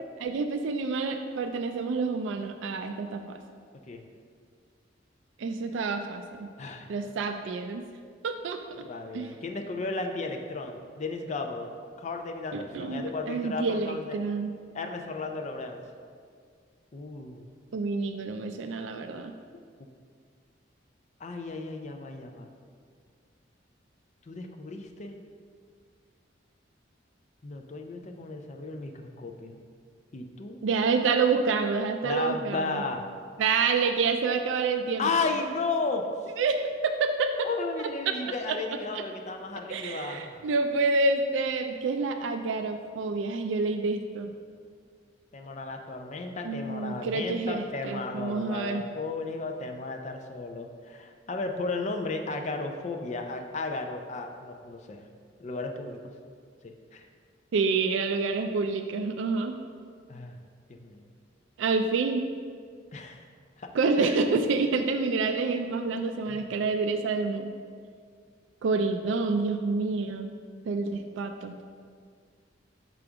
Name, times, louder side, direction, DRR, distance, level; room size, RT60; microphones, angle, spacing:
voice 1, 0.2-3.4 5.4-6.5 6.9-7.8 8.2-8.6 9.1-9.3 12.5-13.0 13.3-14.5 17.7-19.3 30.6-32.8 33.4-35.1 36.4-36.6 36.8-37.5 38.9-39.0 39.7-44.3 46.4-48.8 57.5-59.6 61.6-62.2 63.7-67.5 68.6-70.3 70.7-71.6, right 4 dB, 80° right, 6 dB, 0.4 m, -28 dB
voice 2, 6.6-6.9 7.2-7.3 8.8-11.7 12.0-14.2 14.7-15.8 16.9-17.5 21.2-22.5 24.3-25.2 27.4-29.6 30.1-30.6 32.0-33.0 35.0-36.1 37.4-40.5 45.3-55.1 55.4-56.0 56.6-57.0 60.1-60.4 60.7-61.0 62.9-63.2 63.6-63.7 64.0-64.2 66.3-66.5, left 3 dB, 40° left, 4 dB, 0.5 m, -34 dB
5.8 x 5.0 x 3.5 m, 2.1 s
head